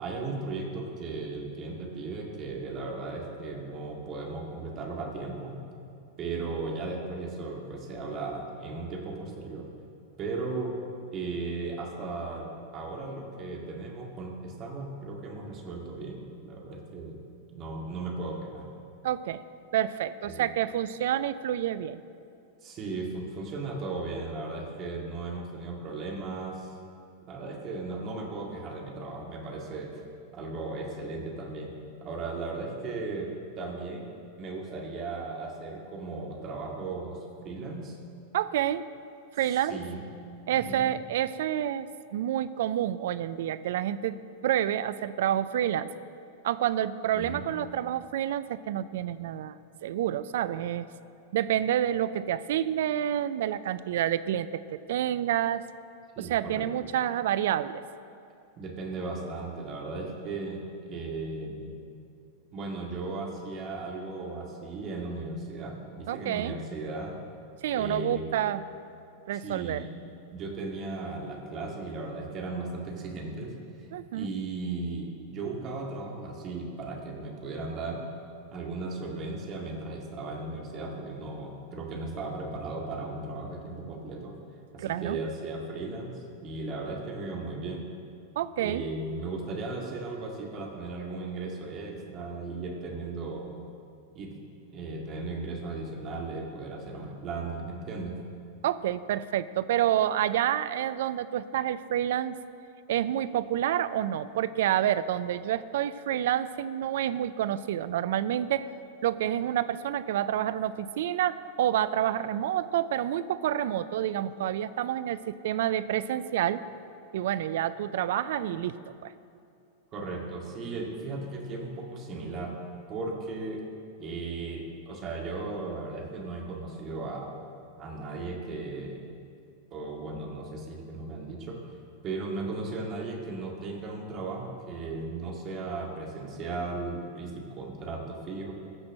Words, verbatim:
Hay algunos proyectos que el cliente pide que la verdad es que no podemos completarlos a tiempo, pero ya después eso pues se habla en un tiempo posterior. Pero eh, hasta ahora lo que tenemos con Starbucks creo que hemos resuelto bien. La verdad es que no, no me puedo quejar. Ok, perfecto. O sea que funciona y fluye bien. Sí, fun- funciona todo bien, la verdad es que no hemos tenido problemas, la verdad es que no, no me puedo quejar de mi trabajo, me parece algo excelente también. Ahora, la verdad es que también me gustaría hacer como trabajos freelance. Ok, freelance. Sí. Ujú. Ese, ese es muy común hoy en día, que la gente pruebe hacer trabajo freelance. Aun cuando el problema con los Ujú. trabajos freelance es que no tienes nada seguro, ¿sabes? Es- depende de lo que te asignen, de la cantidad de clientes que tengas. O Sí, sea, tiene correcto. muchas variables. Depende bastante, la verdad es que, eh, bueno, yo hacía algo así en la universidad. Viste que Ok, en la universidad, sí, uno eh, busca resolver. sí, yo tenía las clases y la verdad es que eran bastante exigentes Ujú. y yo buscaba trabajos así para que me pudieran dar alguna solvencia mientras estaba en la universidad, porque no, creo que no estaba preparado para un trabajo de tiempo completo. Así Claro. que hacía freelance y la verdad es que me iba muy bien. Ok. Y me gustaría hacer algo así para tener algún ingreso extra y ir teniendo, ir, eh, teniendo ingresos adicionales, poder hacer más planes, ¿entiendes? Ok, perfecto. Pero allá es donde tú estás, el freelance es muy popular o no? Porque, a ver, donde yo estoy, freelancing no es muy conocido. Normalmente lo que es es una persona que va a trabajar en una oficina o va a trabajar remoto, pero muy poco remoto, digamos, todavía estamos en el sistema de presencial y bueno, ya tú trabajas y listo, pues. Correcto, sí, el- fíjate que aquí es un poco similar, porque, eh, o sea, yo la verdad es que no he conocido a, a nadie que, o bueno, no sé si es que no me han dicho, pero no he conocido a nadie que no tenga un trabajo que no sea presencial, viste, un contrato fijo.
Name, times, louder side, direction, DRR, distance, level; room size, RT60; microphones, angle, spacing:
voice 1, 0.0-5.6 6.2-9.7 10.2-10.7 11.1-17.2 17.5-18.7 20.2-20.5 22.6-26.7 27.3-30.0 30.3-31.8 32.0-34.1 34.4-38.0 39.4-40.0 40.5-40.9 47.1-47.4 56.2-56.7 58.6-61.8 62.5-67.2 67.7-68.2 69.3-69.9 70.3-78.1 78.5-84.4 84.7-87.9 88.6-93.5 94.1-94.4 94.7-98.2 119.9-122.5 122.9-123.6 124.0-127.3 127.8-129.0 129.7-131.8 132.0-138.5, right 3 dB, 35° right, 0 dB, 2.0 m, -36 dB
voice 2, 19.0-19.4 19.7-22.0 38.3-38.8 39.3-39.8 40.5-44.2 44.4-45.9 46.4-49.6 49.8-50.9 51.3-55.7 56.2-57.8 66.1-66.6 67.6-68.6 69.3-69.8 73.9-74.3 84.8-85.2 88.4-88.8 98.6-102.3 102.9-108.7 109.0-116.6 117.1-118.7 119.0-119.1, right 11 dB, 65° right, 16 dB, 0.4 m, -28 dB
15.0 x 6.1 x 6.4 m, 2.5 s
hypercardioid pair, 95°, 0 cm